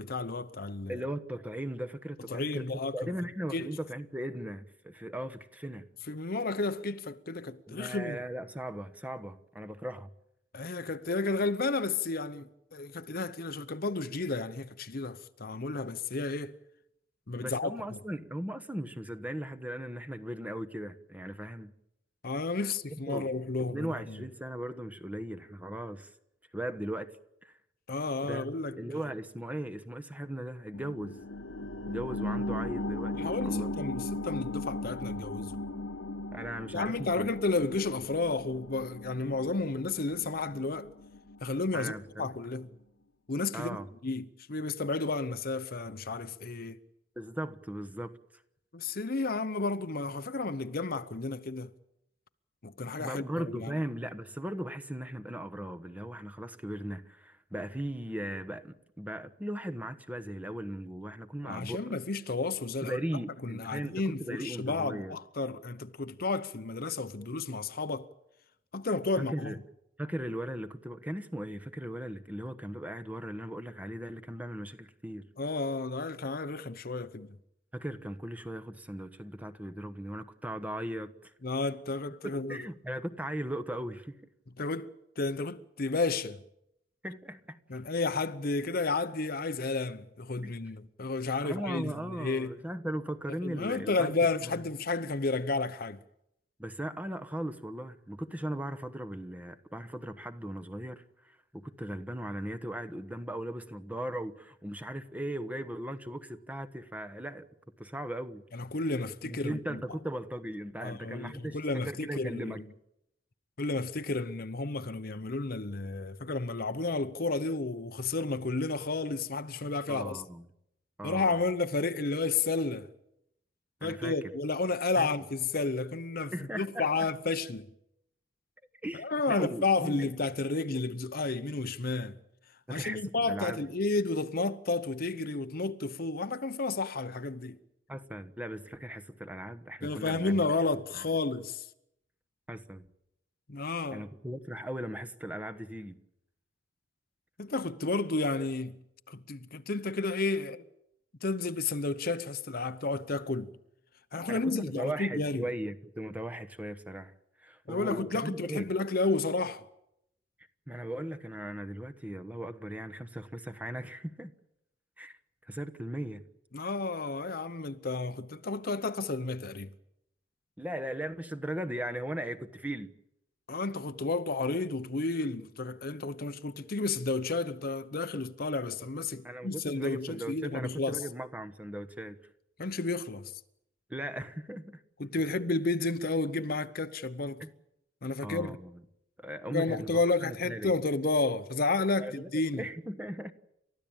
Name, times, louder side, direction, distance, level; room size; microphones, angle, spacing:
voice 1, 0.0-1.0 2.3-3.1 3.5-3.7 6.1-8.2 10.5-16.5 17.3-18.0 22.2-24.2 27.9-28.8 33.2-35.6 36.7-40.9 41.4-42.7 43.3-43.8 44.0-46.8 48.7-51.7 52.6-53.7 61.4-63.0 63.4-68.1 68.7-69.5 75.4-77.3 81.4-82.6 84.6-86.4 87.7-92.6 93.4-96.0 108.5-109.8 110.8-112.6 113.6-120.2 121.0-122.9 123.8-127.7 128.9-132.2 132.7-137.6 139.8-141.7 143.5-144.0 147.4-148.8 149.1-150.6 151.2-153.5 154.1-155.5 157.7-159.7 166.5-169.7 173.5-181.0 182.6-183.3 185.0-187.4 188.0-188.5 189.5-192.7, left 3 dB, 50° left, 0.9 m, -32 dB
voice 2, 0.9-2.7 2.9-5.9 7.7-10.1 17.4-21.7 22.9-23.3 23.6-26.1 26.5-27.1 27.4-27.5 28.3-31.2 31.9-33.7 36.3-37.3 41.7-42.3 43.5-43.9 47.2-48.2 53.0-61.8 62.8-65.1 69.2-69.6 70.0-75.3 77.7-81.3 82.2-84.2 87.0-87.6 90.4-90.5 91.4-94.1 94.4-94.6 96.6-107.5 107.8-108.4 109.2-112.6 119.9-120.4 121.0-121.5 123.8-124.2 125.0-125.1 126.3-127.1 128.8-130.1 132.7-133.7 137.9-140.4 142.5-142.9 143.9-146.0 154.3-157.1 157.4-158.6 160.7-164.3 165.0-165.2 165.5-166.2 170.6-172.9 179.2-182.2 183.9-184.8 187.4-187.5 188.2-188.8 189.2-189.9 190.2-190.7 192.0-193.3, right 1 dB, 10° right, 1.1 m, -38 dB
sound 1, 30.7-41.8 42.2-42.3, left 2 dB, 85° left, 1.4 m, -38 dB
30.0 x 14.0 x 8.8 m
head